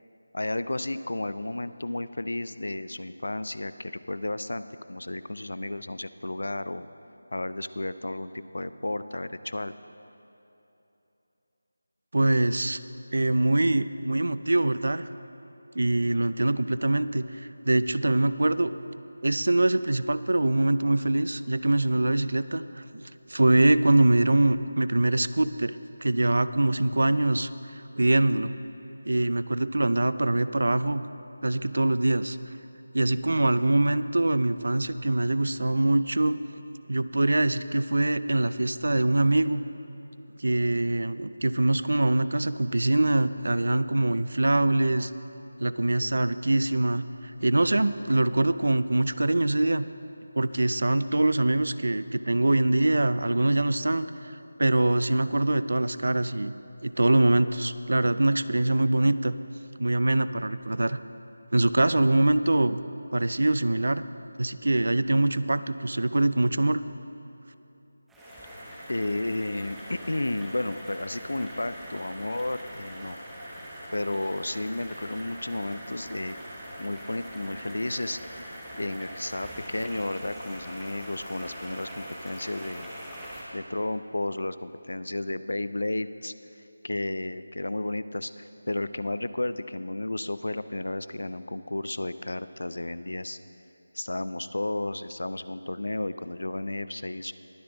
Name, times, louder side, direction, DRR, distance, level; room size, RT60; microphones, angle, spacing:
voice 1, 0.3-6.9 7.3-9.7 68.9-73.2 73.9-76.4 76.8-78.2 78.7-82.9 83.5-86.3 86.8-93.4 93.9-97.3, left 2 dB, 80° left, 13 dB, 0.4 m, -32 dB
voice 2, 12.1-12.8 13.1-15.1 15.7-18.7 19.2-22.6 22.9-25.8 26.0-27.5 27.9-28.5 29.1-31.0 31.4-32.4 32.9-36.4 36.9-39.6 40.4-45.1 45.6-49.9 50.4-54.3 54.6-56.5 56.8-59.3 59.8-61.0 61.5-62.8 63.1-64.0 64.4-66.8, right 2 dB, 70° right, 14 dB, 0.4 m, -24 dB
sound 1, 68.1-83.4, equal, ahead, 0.9 m, -42 dB
20.0 x 7.0 x 4.0 m, 3.0 s
figure-of-eight pair, 175°, 0 cm